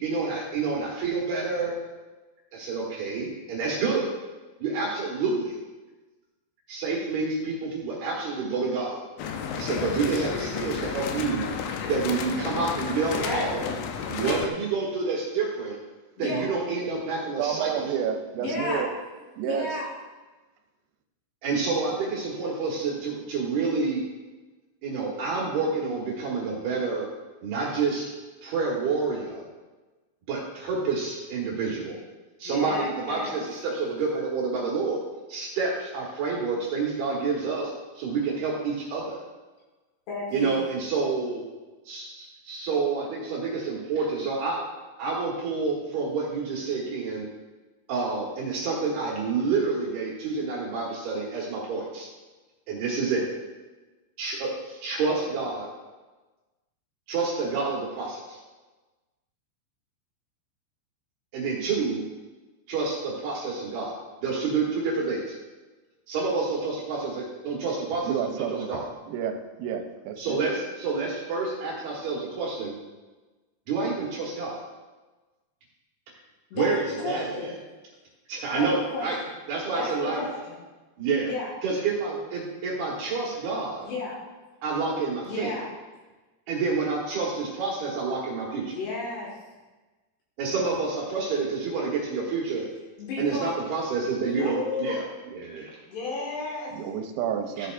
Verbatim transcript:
you know, and I, you know, and I feel better. I said, okay, and that's good. You're absolutely safe means people who will absolutely go to God. I said, but do they have the skills to help you? That when you come out and live hard, whatever you go through that's different, that yeah. you don't end up back in the cycle. Here. That's yeah. Yes. Yeah. And so I think it's important for us to, to, to really, you know, I'm working on becoming a better, not just prayer warrior, but purpose individual. Somebody, yeah. the Bible says the steps of a good man are ordered by the Lord. Steps are frameworks, things God gives us so we can help each other. That's you know, and so so I think so I think it's important. So I I will pull from what you just said, Ken, uh, and it's something I literally gave Tuesday night in Bible study as my points. And this is it. Tr- trust God. Trust the God of the process. And then two, trust the process of God. There's two, two different things. Some of us don't trust the process. Don't trust the process. Don't trust God. Yeah, yeah. That's so let's so let's first ask ourselves the question: do I even trust God? Where is that at? I know, right? That's why I said like, yeah. Because yeah. if I if if I trust God, yeah, I lock in my faith. Yeah. And then when I trust His process, I lock in my future. Yes. And some of us are frustrated because you want to get to your future. Because, and it's not the process, it's that you don't, yeah. Yeah. Yes. You always start something.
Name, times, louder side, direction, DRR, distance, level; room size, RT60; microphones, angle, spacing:
voice 1, 0.0-1.7 2.5-4.1 4.6-5.6 6.7-9.0 9.5-11.4 11.9-13.6 14.1-15.8 16.2-17.9 21.4-24.0 24.8-27.1 27.4-28.1 28.4-29.4 30.3-32.0 32.4-35.0 35.3-39.2 40.3-41.4 41.9-44.6 45.0-47.2 47.9-52.1 52.7-53.3 54.2-55.7 57.1-58.4 61.3-62.0 62.7-63.9 64.2-65.3 66.1-68.8 70.2-72.7 73.7-74.6 76.5-77.5 78.3-79.2 79.5-80.3 81.0-81.3 81.6-83.9 84.6-85.5 86.5-88.8 90.4-92.7 93.2-95.0 95.4-95.7 97.6-97.7, right 4 dB, 65° right, -4 dB, 2.8 m, -28 dB
sound 1, 9.2-14.5, left 6 dB, 80° left, 3.0 m, -32 dB
voice 2, 13.2-13.7 16.2-16.5 18.4-18.8 19.4-19.9 32.5-33.4 40.1-40.6 76.5-76.7 77.0-77.5 78.5-78.7 78.9-79.1 79.7-80.6 81.3-81.5 83.8-84.2 85.2-85.7 88.7-89.3 93.0-93.5 94.4-95.0 95.9-96.7, left 3 dB, 65° left, -4 dB, 3.3 m, -32 dB
voice 3, 17.4-18.9 19.4-19.7 68.0-68.7 69.1-70.4 96.7-97.7, right 8 dB, 85° right, 5 dB, 3.2 m, -30 dB
14.5 x 6.8 x 2.5 m, 1.2 s
omnidirectional pair, 5.9 m